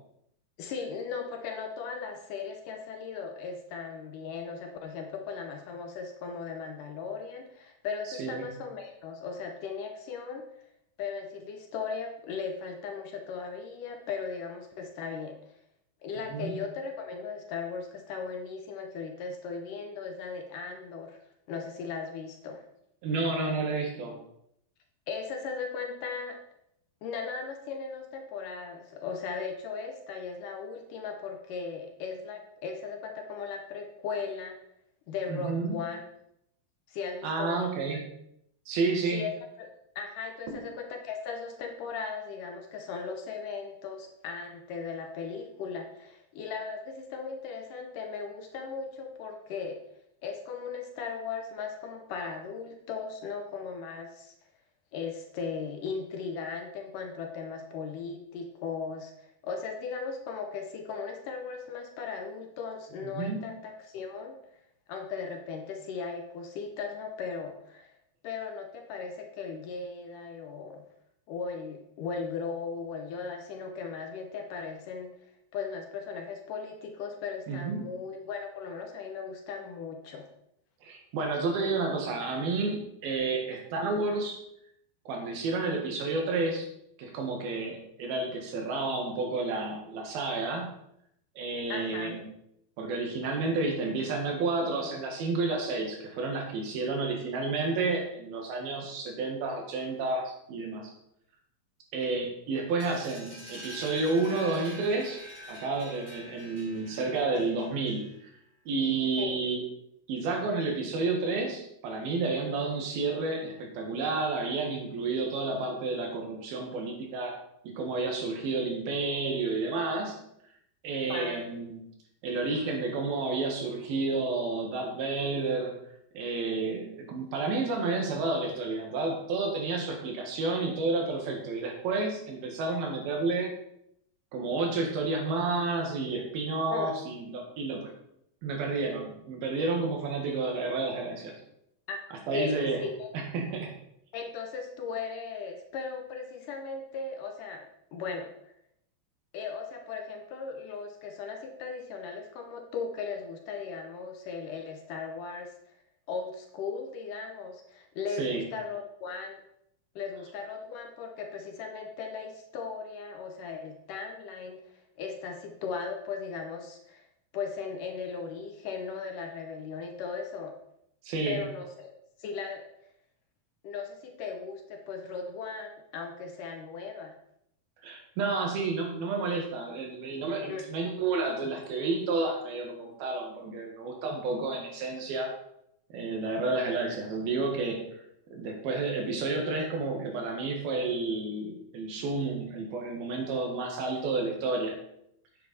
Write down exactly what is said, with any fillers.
Sí, no, porque no todas las series que han salido están bien, o sea, por ejemplo, pues la más famosa es como de Mandalorian, pero eso está Sí, más o menos, o sea, tiene acción, pero en sí la historia le falta mucho todavía, pero digamos que está bien. La que ujú. yo te recomiendo de Star Wars que está buenísima, que ahorita estoy viendo, es la de Andor, no sé si la has visto. No, no, no la he visto. Esa se hace cuenta, na- nada más tiene dos temporadas. O sea, de hecho esta ya es la última porque es la, es, se hace cuenta como la precuela de Rogue Ujú. One. Si has visto Ah, Rogue ok. One. Sí, Sí, es sí. la pre- Ajá, entonces se hace cuenta que estas dos temporadas, digamos que son los eventos antes de la película. Y la verdad es que sí está muy interesante. Me gusta mucho porque es como un Star Wars más como para adultos, ¿no? Como más este intrigante en cuanto a temas políticos. O sea, es digamos como que sí, como un Star Wars más para adultos, no hay Ujú. tanta acción, aunque de repente sí hay cositas, ¿no? Pero pero ¿no te parece que el Jedi o, o el, o el Grogu o el Yoda, sino que más bien te aparecen pues más personajes políticos, pero está Ujú. muy bueno, por lo menos a mí me gusta mucho. Bueno, yo te digo una cosa, a mí eh, Star Wars, cuando hicieron el episodio tres, que es como que era el que cerraba un poco la, la saga, Ajá, eh, porque originalmente, viste, empiezan la cuatro, hacen la cinco y la seis, que fueron las que hicieron originalmente en los años setenta, ochenta y demás. Eh, y después hacen episodio uno, dos y tres acá en, en cerca del dos mil. sí, Y, y ya con el episodio tres para mí le habían dado un cierre espectacular, habían incluido toda la parte de la corrupción política y cómo había surgido el imperio y demás. Eh, ajá, el origen de cómo había surgido Darth Vader. Eh, para mí ya me habían cerrado la historia, ya todo tenía su explicación y todo era perfecto. Y después empezaron a meterle como ocho historias más y spin-offs mm, y, lo, y lo, me perdieron. Me perdieron como fanático de la Guerra de las Galaxias. ah, Hasta ahí ok, sí. llegué. Entonces tú eres, pero precisamente, o sea, bueno. Eh, o sea, por ejemplo, los que son así tradicionales como tú, que les gusta, digamos, el, el Star Wars old school, digamos, les Sí. gusta Rogue One, les gusta Rogue One porque precisamente la historia, o sea, el timeline está situado, pues, digamos, pues en, en el origen, ¿no? De la rebelión y todo eso. Pero Sí. no sé si la, no sé si te guste, pues, Rogue One, aunque sea nueva. No, sí, no, no me molesta. El- y no, me- no hay ninguna. De las que vi, todas medio que me gustaron, porque me gusta un poco en esencia eh, la Guerra de las Galaxias. Digo que después de episodio tres como que para mí fue el, el sumum, el, po- el momento más alto de la historia.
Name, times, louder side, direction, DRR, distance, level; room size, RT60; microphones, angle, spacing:
voice 1, 0.6-10.4 11.0-15.4 16.0-21.2 21.5-22.6 25.1-26.4 27.0-34.6 35.1-36.0 36.9-37.9 39.1-39.3 39.6-39.7 40.0-49.8 50.2-54.3 54.9-64.4 64.9-67.9 68.2-70.8 71.3-75.1 75.5-80.3 91.7-92.1 109.2-109.4 121.1-121.4 136.7-136.9 141.9-142.0 142.3-143.1 144.1-148.3 149.3-155.5 156.1-159.4 160.0-167.0 167.3-170.5 171.3-171.9 172.2-172.7 173.6-177.1 180.5-180.6 189.4-189.6, left 5 dB, 70° left, 4 dB, 2.2 m, -37 dB
voice 2, 8.1-8.5 16.3-16.5 23.0-24.2 35.3-35.8 37.2-38.0 38.7-39.2 40.5-40.6 63.0-63.5 77.5-77.9 80.8-84.4 85.1-86.7 87.0-90.7 91.4-92.2 92.8-100.9 101.9-108.3 108.7-109.7 110.1-117.4 117.6-120.2 120.8-121.8 122.2-125.7 126.2-133.5 134.3-137.9 138.4-141.3 142.1-142.8 143.1-143.7 158.2-158.5 171.0-171.4 177.8-185.3 185.9-187.9 188.3-194.8, right 3 dB, 75° right, 2 dB, 3.5 m, -31 dB
sound 1, 102.8-108.3, equal, 30° right, 4.4 m, -46 dB
9.0 x 8.0 x 4.2 m, 0.75 s
omnidirectional pair, 4.3 m